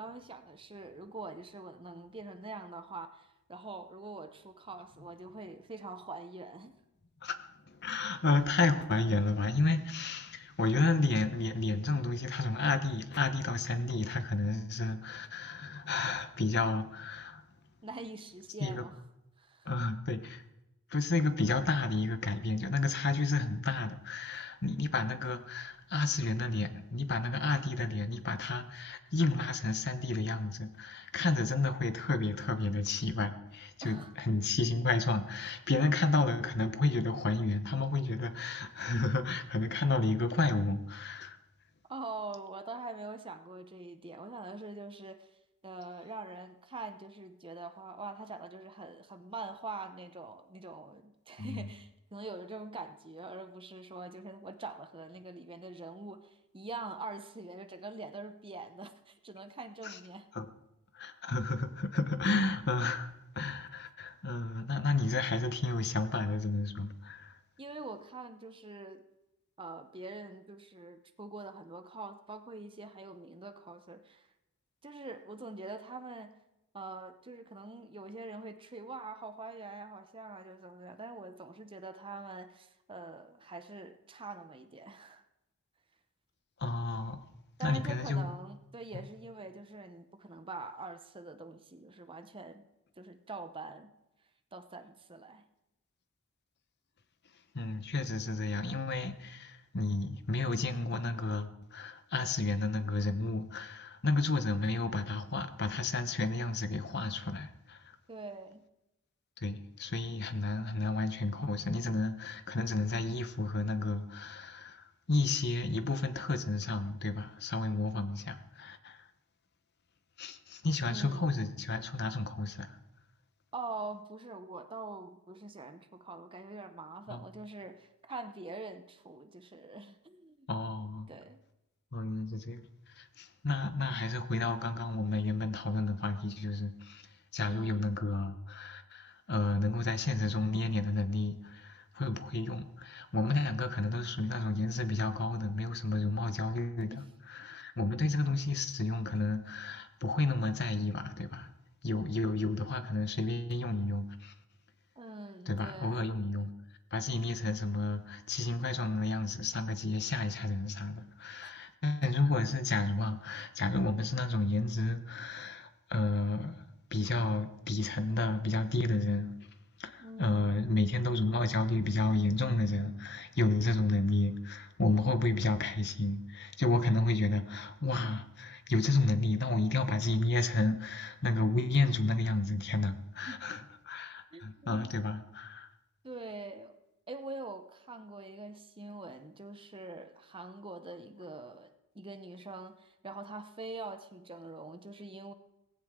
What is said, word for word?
刚刚想的是，如果就是我能变成那样的话，然后如果我出 cos，我就会非常还原。呃，太还原了吧？因为我觉得脸脸脸这种东西，它从二 D 二 D 到三 D， 它可能是比较难以实现了。嗯、呃，对，不是一个比较大的一个改变，就那个差距是很大的。你你把那个二次元的脸，你把那个二 D 的脸，你把它硬拉成三 D 的样子，看着真的会特别特别的奇怪，就很奇形怪状。别人看到了可能不会觉得还原，他们会觉得呵呵可能看到了一个怪物。哦，我倒还没有想过这一点。我想的是，就是呃，让人看就是觉得哇哇，他长得就是很很漫画那种那种，嗯。可能有这种感觉，而不是说就是我长得和那个里边的人物一样二次元，就整个脸都是扁的，只能看正面。嗯嗯，那那你这还是挺有想法的，只能说。因为我看就是呃别人就是出过的很多 cos，包括一些很有名的 coser，就是我总觉得他们呃就是可能有些人会吹哇好还原呀、好像啊，就怎么样，但是我总是觉得他们呃还是差那么一点。哦，那当然，这可你平时就能对，也是因为就是你不可能把二次的东西就是完全就是照搬到三次来。嗯，确实是这样，因为你没有见过那个二次元的那个人物，那个作者没有把他画，把他三次元的样子给画出来，对，对，所以很难很难完全 cos，你只能可能只能在衣服和那个一些一部分特征上，对吧？稍微模仿一下。你喜欢出 嗯，cos，喜欢出哪种 cos 啊？哦，不是，我倒不是喜欢出 cos，我感觉有点麻烦，我哦就是看别人出，就是哦对。哦，原来是这样。那那还是回到刚刚我们原本讨论的话题，就是假如有那个呃能够在现实中捏脸的能力，会不会用？我们两个可能都是属于那种颜值比较高的，没有什么容貌焦虑的，我们对这个东西使用可能不会那么在意吧，对吧？有有有的话，可能随便用一用，嗯，对吧？偶尔对。用一用，把自己捏成什么奇形怪状的样子，上个街吓一吓人啥的。但如果是假如啊，假如我们是那种颜值，呃，比较底层的、比较低的人，嗯。呃，每天都容貌焦虑比较严重的人，有了这种能力，我们会不会比较开心？就我可能会觉得，哇，有这种能力，那我一定要把自己捏成那个吴彦祖那个样子，天呐，啊，对吧？对，哎，我有看过一个新闻，就是韩国的一个一个女生，然后她非要去整容，就是因为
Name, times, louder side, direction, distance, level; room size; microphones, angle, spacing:
voice 1, 0.0-6.7 17.8-19.0 19.4-19.7 33.8-34.1 41.9-45.3 45.6-60.3 67.6-69.0 69.6-74.3 74.8-76.3 76.7-85.2 87.6-92.7 93.0-93.9 94.5-95.4 108.1-108.6 120.8-121.3 123.5-130.5 131.1-131.4 137.4-138.0 146.9-147.1 155.0-156.1 161.4-161.5 170.0-170.6 183.3-183.4 184.3-185.0 186.0-186.8 187.1-195.3, right 3 dB, 25° right, 0.8 m, -44 dB
voice 2, 7.7-17.4 18.6-18.8 19.6-20.4 20.9-41.4 51.4-51.7 59.8-60.0 60.3-60.5 60.9-63.1 63.4-67.4 86.6-87.2 87.6-88.3 88.9-89.1 97.5-107.8 109.4-119.0 120.2-122.8 127.1-127.2 130.5-131.1 131.9-132.7 133.0-137.1 137.3-151.5 151.8-154.3 155.5-156.5 156.9-166.6 166.9-169.3 169.8-185.7, left 3 dB, 50° left, 0.9 m, -31 dB
18.0 x 16.0 x 3.8 m
head